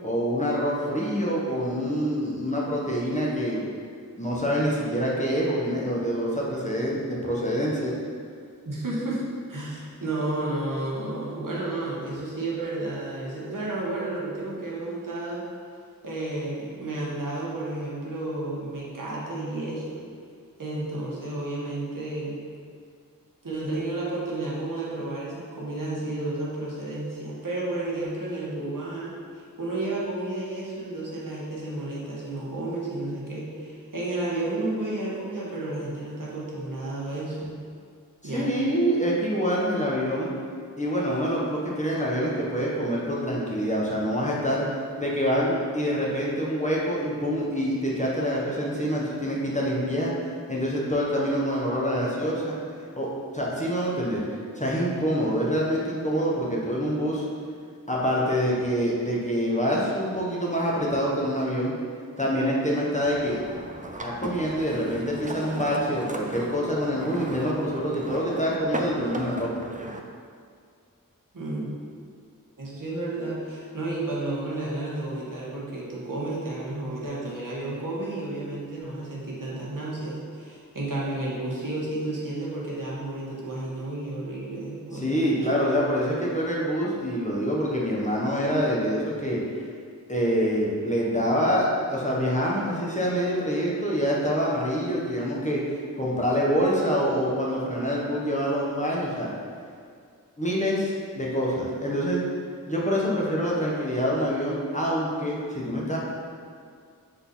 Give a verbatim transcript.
o un arroz frío con un- una proteína que no sabe ni siquiera qué es o viene de de dudosa proceden- de procedencia. No, no, bueno, no, es que eso sí es verdad. A veces, bueno, bueno, los últimos que he montado eh, me han dado, por ejemplo, mecates y eso. Entonces, obviamente, no he tenido la oportunidad como de probar esas comidas así de dudosa procedencia. Pero, por ejemplo, en el Bubán, uno lleva comida y eso, entonces la gente se molesta si no come, si no sé qué. En el avión uno puede llevar comida, pero la gente no está acostumbrada a eso. Ya. Sí, es que igual en el avión, y bueno, uno lo plus que tiene en el avión es que puedes comer con tranquilidad, o sea, no vas a estar de que vas y de repente un hueco y pum, y te echaste la gaseosa encima, entonces tienes que irte a limpiar, entonces todo el camino con el olor a gaseosa, o, o sea, sí me van a entender, o sea, es incómodo, es realmente incómodo porque tú en un bus, aparte de que, de que vas un poquito más apretado que en un avión, también el tema está de que estás comiendo y de repente empieza un parche o cualquier cosa con el bus y tenlo por seguro que todo lo que estabas comiendo lo terminas en la sopa. Mm, eso sí es verdad. No, y cuando a uno le dan ganas de vomitar porque tú comes y te dan ganas de vomitar. Tú en el avión comes y obviamente no vas a sentir tantas náuseas. En cambio, en el bus sí o sí tú sientes porque te vas moviendo tú vas y no, y horrible, Sí, horrible. claro, ya, por eso es que creo que el bus, y lo digo porque mi hermano era de, de esos que eh, les daba, o sea, viajábamos así sea medio trayecto y ya estaba amarillo, teníamos que comprarle bolsa o, o cuando frenara el bus llevarlo a un baño, o sea, miles de cosas. Entonces, yo por eso prefiero la tranquilidad de un avión, aunque si tú me estás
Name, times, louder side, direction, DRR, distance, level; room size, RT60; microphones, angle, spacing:
voice 1, 0.0-3.6 4.2-7.9 38.3-40.3 40.8-44.6 45.0-50.1 50.5-52.5 53.0-53.1 53.3-54.2 54.5-57.2 57.9-61.7 62.2-63.4 64.0-69.5 84.9-89.4 90.1-99.3 100.4-102.2 102.7-106.0, equal, 20° left, -5 dB, 1.2 m, -26 dB
voice 2, 8.6-9.2 9.5-15.4 16.0-20.0 20.6-22.4 23.4-37.6 38.2-38.5 71.3-71.7 72.6-85.5, right 2 dB, 70° right, -6 dB, 1.4 m, -32 dB
sound 1, 63.0-70.0, right 2 dB, 25° right, 0.5 m, -36 dB
6.2 x 3.9 x 4.0 m, 2.1 s
wide cardioid pair, 50°, 34 cm